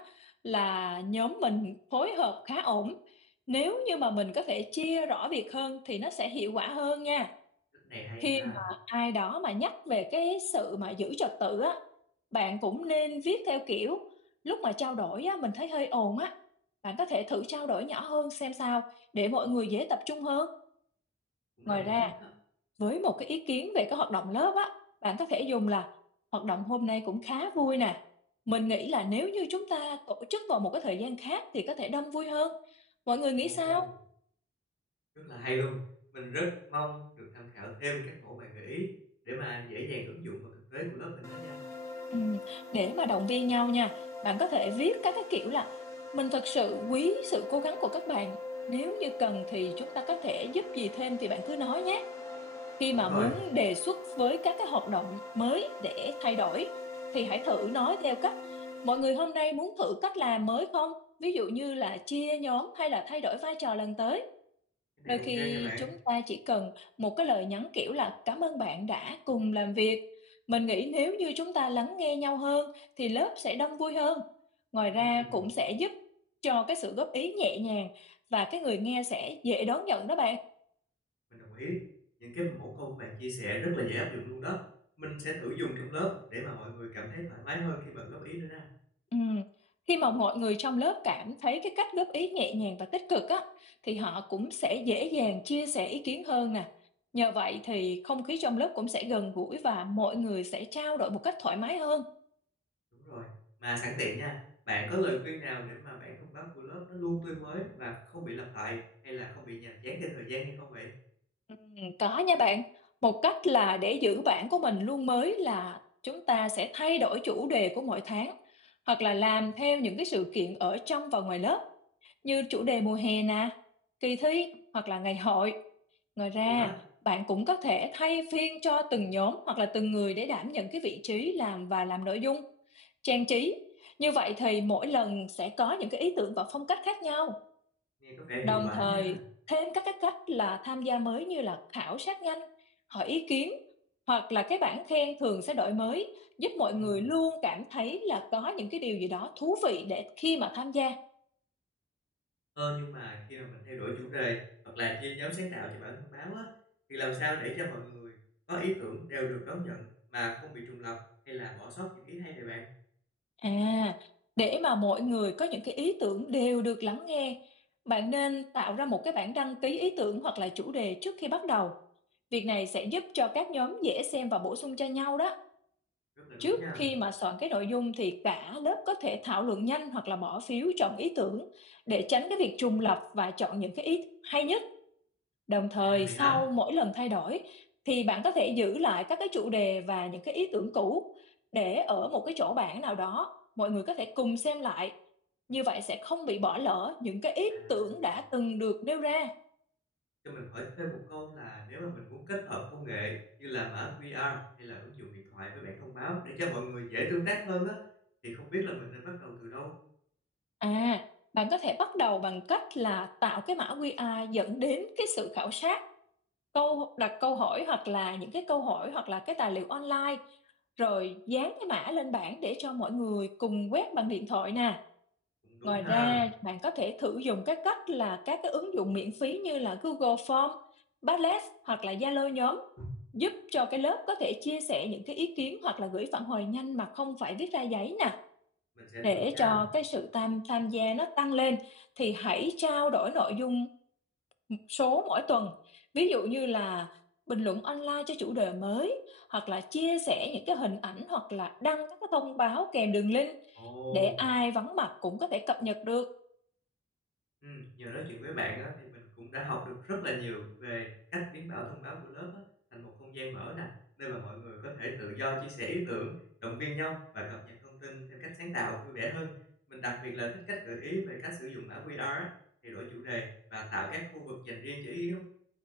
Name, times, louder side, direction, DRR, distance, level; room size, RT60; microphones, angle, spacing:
voice 1, 0.0-3.0 3.5-7.3 8.2-11.8 12.3-14.0 14.4-16.3 16.8-18.8 19.1-20.5 21.7-22.1 22.8-24.7 25.0-25.9 26.3-28.0 28.5-32.5 33.1-33.9 42.1-43.9 44.2-45.7 46.1-48.4 48.7-52.0 52.8-56.7 57.1-58.3 58.8-60.9 61.2-64.2 65.1-70.0 70.5-74.2 74.7-75.9 76.4-80.4 89.1-89.4 89.9-96.7 97.1-102.0 111.6-112.6 113.0-118.3 118.9-121.7 122.2-123.5 124.0-124.5 124.7-125.6 126.2-126.7 127.1-132.4 133.0-137.4 138.4-139.2 139.5-142.5 142.9-143.6 144.1-146.1 146.4-151.0 163.4-164.0 164.4-167.4 167.9-171.8 172.3-175.4 176.4-184.6 185.5-191.0 191.5-193.3 193.6-194.9 195.5-199.3 210.6-211.0 211.3-215.8 216.5-220.2 220.8-224.8 225.6-230.6 231.0-232.6 233.1-238.2 239.0-243.7 244.5-245.6 245.9-246.9 247.3-253.4 253.9-256.1, left 4 dB, 40° left, 13 dB, 0.4 m, -31 dB
voice 2, 7.8-8.6 21.6-22.1 33.4-33.9 35.2-35.8 36.1-38.9 39.3-41.6 52.9-53.3 65.0-65.9 74.9-75.3 81.3-81.8 82.2-84.6 85.0-88.7 102.9-103.3 103.6-104.4 104.7-108.8 109.0-110.9 126.4-126.7 138.0-139.2 146.7-147.0 152.6-156.5 156.9-158.1 158.5-161.0 161.3-162.7 176.2-176.8 185.8-186.4 197.5-197.6 200.2-207.8 208.2-209.7 225.4-226.2 232.8-232.9 238.8-239.6 253.6-254.2 257.4-262.4 262.7-263.7 264.0-269.3 269.7-272.3 272.6-275.2, equal, 65° left, -2 dB, 2.4 m, -38 dB
sound 1, 41.2-59.0, left 3 dB, 20° left, 1.2 m, -42 dB
9.5 x 7.9 x 2.8 m, 0.63 s
head